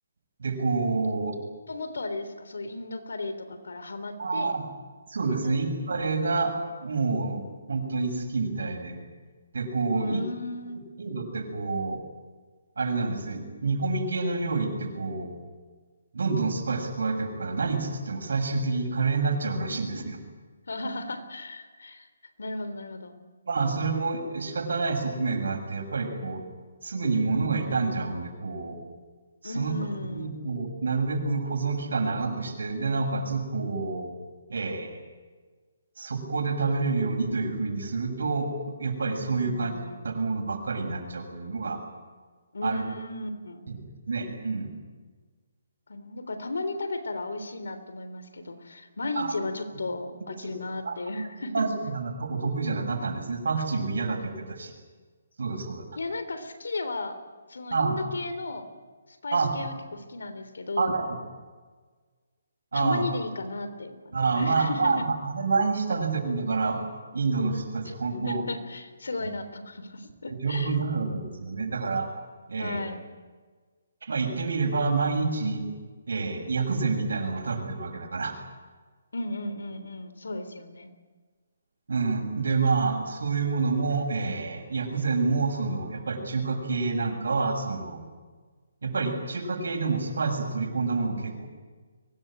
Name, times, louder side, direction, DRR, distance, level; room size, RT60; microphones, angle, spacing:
voice 1, 0.4-1.4 4.2-4.6 5.1-6.5 6.8-9.0 9.5-10.2 11.0-12.0 12.8-15.3 16.1-20.2 23.5-26.4 26.8-28.8 29.4-34.0 34.5-34.9 35.9-38.5 38.8-39.7 40.0-41.8 42.6-42.8 43.7-44.7 49.1-49.3 50.4-50.5 50.8-51.0 51.5-54.7 55.4-55.8 57.7-58.0 59.3-59.6 60.8-61.2 62.7-63.1 64.1-66.8 67.1-68.4 69.2-69.3 70.2-72.1 72.5-72.8 74.1-75.7 76.1-78.3 81.9-88.0 88.8-91.5, right 4 dB, 75° right, 5 dB, 6.7 m, -28 dB
voice 2, 1.7-4.5 5.4-5.6 9.9-10.8 19.9-20.2 20.7-22.1 22.4-23.2 29.4-30.3 39.4-40.0 42.5-43.6 45.9-51.7 56.0-57.2 57.5-58.7 59.2-61.0 62.7-65.0 68.1-70.7 72.6-73.0 79.1-80.9, left 2 dB, 85° left, 10 dB, 3.5 m, -35 dB
23.0 x 20.0 x 9.0 m, 1.4 s
hypercardioid pair, 160°, 0 cm